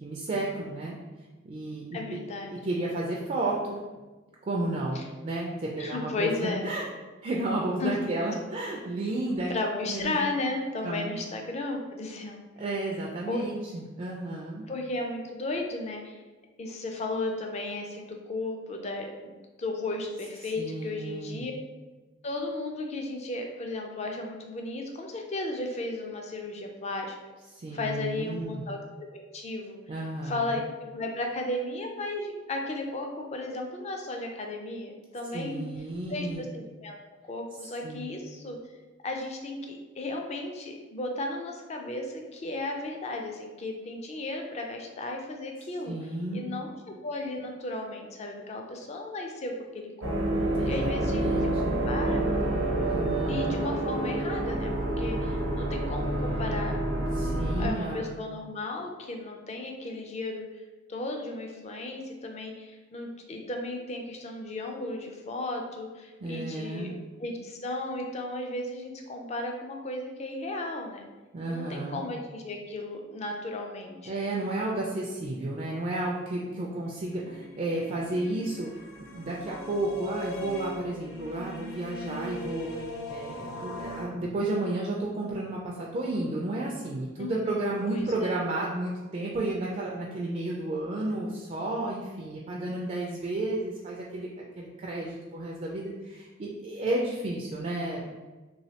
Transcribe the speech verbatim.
que me cercam, né, e É e e verdade. queria fazer foto, como não, né, você pegar uma Pois bolsa é. pegar uma bolsa daquela linda, Pra mostrar, né, também no Instagram, por exemplo. É, Por exatamente. Aham. porque é muito doido, né, isso você falou também, assim, do corpo, da do rosto perfeito, que hoje em dia Sim. todo mundo que a gente, por exemplo, acha muito bonito, com certeza já fez uma cirurgia plástica, faz ali um Sim. botox preventivo, fala Aham. que vai pra academia, mas aquele corpo, por exemplo, não é só de academia, também fez Sim. procedimento no corpo, só que Sim. isso a gente tem que realmente botar na nossa cabeça que é a verdade, assim, que tem dinheiro pra gastar e fazer aquilo, e Sim. não chegou ali naturalmente, sabe, aquela pessoa não nasceu com aquele corpo. E às vezes a gente se Exatamente. compara e de uma forma errada, né, porque não tem como comparar a Sim, uma a pessoa normal, que não tem aquele dinheiro todo de uma influencer, também não ti e também tem a questão de ângulo de foto e de É. edição, então às vezes a gente se compara com uma coisa que é irreal, né, não tem Aham. como atingir aquilo naturalmente. É, não é algo acessível, né, não é algo que que eu consiga, eh, fazer isso daqui a pouco, "Ai, vou lá", por exemplo, "Ah, vou viajar e vou, eh, a depois de amanhã já estou comprando uma passa" tô indo, não é assim, tudo é Uhum, progra muito pois é. programado, muito tempo e naquela naquele meio do ano só, enfim, pagando em dez vezes, faz aquele aquele crédito para o resto da vida, e é difícil, né.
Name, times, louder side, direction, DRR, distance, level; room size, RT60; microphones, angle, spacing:
voice 1, 0.0-1.0 1.4-2.2 2.5-3.8 4.4-6.8 7.2-9.5 9.8-10.2 10.8-11.1 12.6-14.6 20.6-21.4 27.5-28.6 29.9-30.5 35.3-36.4 37.8-38.1 45.9-46.4 50.5-51.7 52.8-53.6 57.0-58.2 66.2-67.0 71.3-72.0 74.1-78.7 79.0-82.8 83.1-94.3 94.6-98.1, right 2 dB, 35° right, -2 dB, 0.3 m, -32 dB
voice 2, 1.9-2.5 4.9-5.0 5.8-6.7 7.8-7.9 9.5-12.5 13.3-13.4 14.7-16.2 16.6-21.5 22.2-27.1 27.7-29.8 30.3-35.7 36.1-37.0 37.3-38.6 39.0-45.9 46.3-50.2 50.7-51.3 51.6-52.3 53.3-54.7 55.0-56.8 57.6-60.5 60.9-66.9 67.2-71.1 71.5-74.1 87.2-87.6 87.9-88.4, left 2 dB, 35° left, 2 dB, 0.4 m, -34 dB
sound 1, 50.0-57.7, right 1 dB, 80° right, 0.6 m, -28 dB
sound 2, 76.8-84.1, left 1 dB, 75° left, 0.6 m, -40 dB
3.1 x 3.0 x 2.8 m, 1.2 s
head